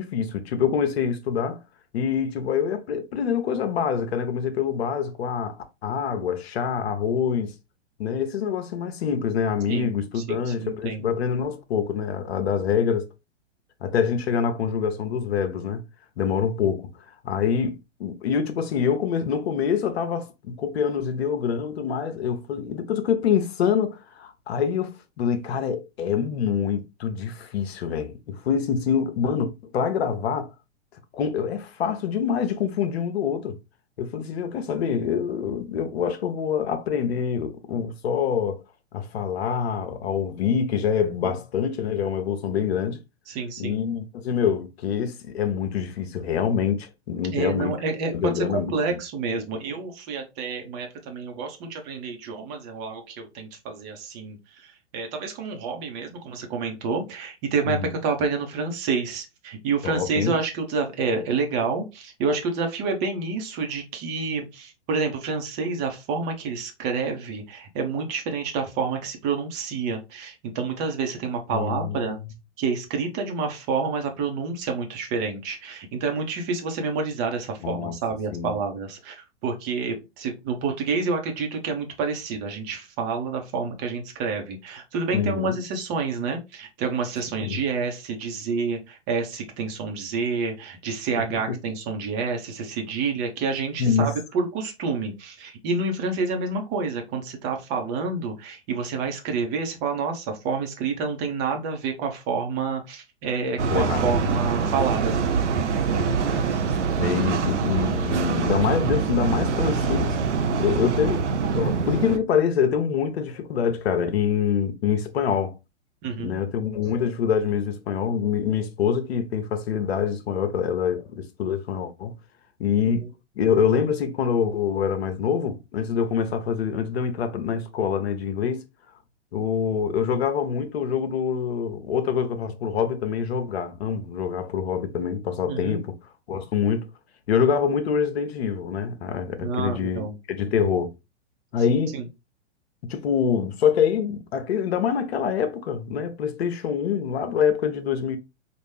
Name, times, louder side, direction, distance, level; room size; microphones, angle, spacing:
voice 1, 0.0-1.6 1.9-7.5 8.0-13.1 13.8-15.8 16.2-16.9 17.2-29.5 29.7-30.5 31.1-33.6 34.0-38.6 38.9-43.0 43.6-47.8 48.1-49.0 57.7-57.9 59.8-60.3 71.5-72.0 77.6-78.0 78.3-78.5 85.1-85.6 87.4-87.5 91.5-91.6 93.8-94.1 103.7-104.3 106.0-106.2 107.0-110.2 110.6-115.5 116.2-122.1 122.6-123.0 123.4-128.6 129.3-136.0 136.3-136.9 137.3-140.9 141.5-142.0 142.9-148.2, left 7 dB, 60° left, 0.8 m, -25 dB
voice 2, 9.7-11.1 41.2-41.4 43.3-43.8 47.3-72.2 72.6-105.1 116.0-116.4 122.8-123.1 135.5-135.8 139.4-140.1 141.7-142.0, right 4 dB, 35° right, 1.1 m, -28 dB
sound 1, 103.6-112.2, right 5 dB, 75° right, 0.7 m, -24 dB
4.2 x 2.6 x 3.3 m
hypercardioid pair, 115°, 35 cm